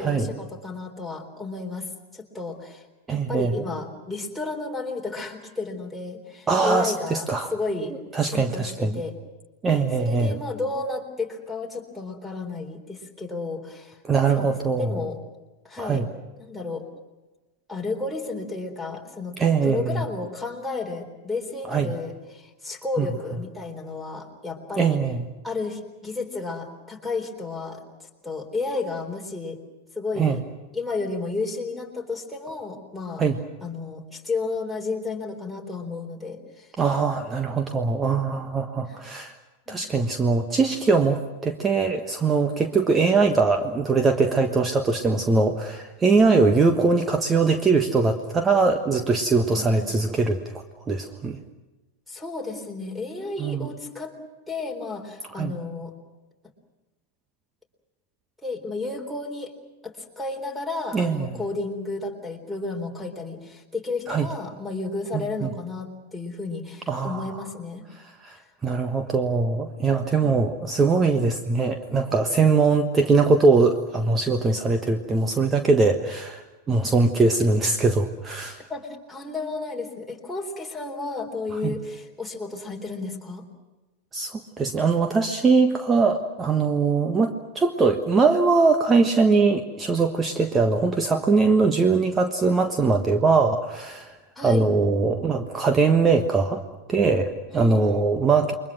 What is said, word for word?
るはい。お仕事かなとは思います。ちょっと、えやっぱりえ、ええ今、リストラの波みたいなのが来てるので、ああ、エーアイ そうですがすか。ごい確かに進歩し確かに。てて、ええ、それで、まあ、えどうなっていくかはちょっとわからないですけど、え、なるほそうですね。でど。も、はい、はい。なんだろう、アルゴリズムというか、そのええ、プログラムをええ、考える、冷静になはい。る思考うん、うん。力みたいなのは、やっぱえりえ、ある技術が高い人は、ちょっと エーアイ がもしすごいええ、今よりも優秀になったとしても、まはい。あ、あの、必要な人材なのかなとは思うので、ああ、なるほど。ああ、ああ確かにその知識を持ってて、その結局 エーアイ がどれだけ台頭したとしても、その エーアイ を有効に活用できる人だったらずっと必要とされ続けるってことですもんね。そうですね、エーアイ をうん。使って、まあ、あはい。の、で、まあ、有効に扱いながら、えあの、コーデえ、ィングだったり、プログラムを書いたりできる人はい。は、まあ、優遇されるうんうん。のかなっていうふうに思いますあね。あ、なるほど。いや、でも、すごいですね。なんか、専門的なことを、あの、お仕事にされてるって、もうそれだけでもう尊敬するんですけど。あ、とんでもないです。え、コウスケさんはどうはい。いうお仕事されてるんですか？そうですね。あの、私が、あの、ま、ちょっと、前は会社に所属してて、あの、本当に昨年のじゅうにがつ末までは、あはい。の、まあ、家電メーカーで、あの、マーケ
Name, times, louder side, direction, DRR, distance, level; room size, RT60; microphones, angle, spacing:
voice 1, 0.0-2.8 3.1-8.0 8.2-9.2 9.7-14.0 14.4-15.2 15.6-16.0 16.4-16.9 17.7-19.3 19.6-25.0 25.4-29.6 30.0-30.4 30.7-33.2 33.6-36.7 38.9-39.0 39.7-39.8 49.5-50.0 52.1-54.1 54.5-55.9 58.4-59.5 59.8-67.8 70.2-70.3 76.7-76.8 78.7-83.4 94.4-94.7 97.5-98.0, left 3 dB, ahead, -2 dB, 3.9 m, -32 dB
voice 2, 3.1-3.5 6.5-7.5 8.1-9.0 9.6-10.4 14.0-15.0 15.8-16.0 19.4-20.0 21.7-21.9 23.0-23.1 24.8-25.2 30.2-30.4 33.2-33.4 36.8-39.3 39.7-51.4 53.4-53.7 55.4-55.5 60.9-61.3 64.1-64.3 65.1-65.5 66.9-67.4 68.2-68.4 68.6-78.7 81.6-81.7 84.1-94.2 94.4-96.6 96.9-98.5, right 4 dB, 20° right, 6 dB, 1.4 m, -21 dB
29.0 x 23.0 x 6.2 m, 1.1 s
figure-of-eight pair, 90°, 0 cm